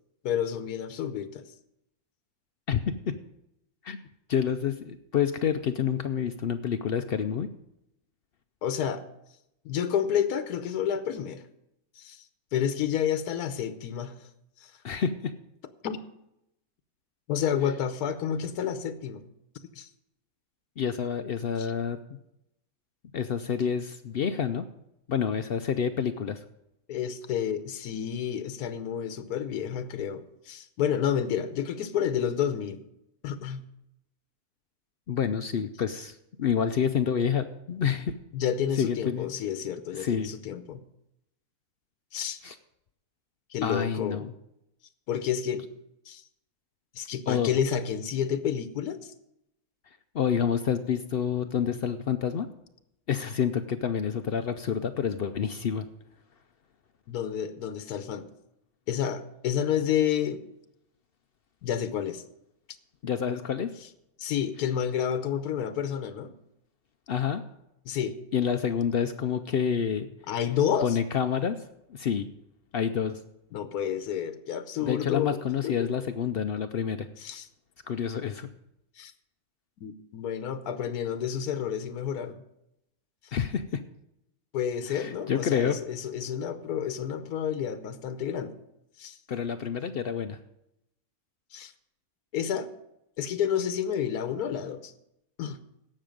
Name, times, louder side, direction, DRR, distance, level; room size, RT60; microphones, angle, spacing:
voice 1, 0.2-1.4 8.6-9.0 9.6-11.4 12.0-12.2 12.5-14.3 14.6-14.7 15.8-16.0 17.3-19.2 19.7-19.9 21.6-21.7 26.9-32.8 33.2-33.6 38.3-40.8 42.1-42.4 43.5-44.2 45.1-45.6 46.1-46.2 46.9-49.1 57.1-58.3 58.9-60.4 61.6-62.2 64.2-66.3 67.9-68.2 70.3-71.0 73.5-75.4 75.6-75.9 77.2-77.5 79.0-79.1 79.8-82.4 83.2-83.3 84.5-88.5 89.0-89.2 91.5-91.7 92.3-92.7 93.2-94.9 95.4-95.6, left 8 dB, 85° left, 11 dB, 1.3 m, -30 dB
voice 2, 4.3-7.5 14.8-15.3 20.8-22.0 23.1-24.6 25.1-26.4 35.1-38.1 38.8-39.3 39.9-40.3 42.4-42.6 43.6-44.3 47.3-47.5 50.1-52.5 53.1-55.9 63.0-63.7 67.1-67.4 68.3-70.1 70.8-71.6 71.9-72.3 72.7-73.2 74.8-77.1 77.9-78.5 83.3-83.8 84.9-85.8 89.3-90.4, left 7 dB, 70° left, 9 dB, 0.5 m, -28 dB
16.5 x 6.4 x 5.1 m, 0.83 s
omnidirectional pair, 1.6 m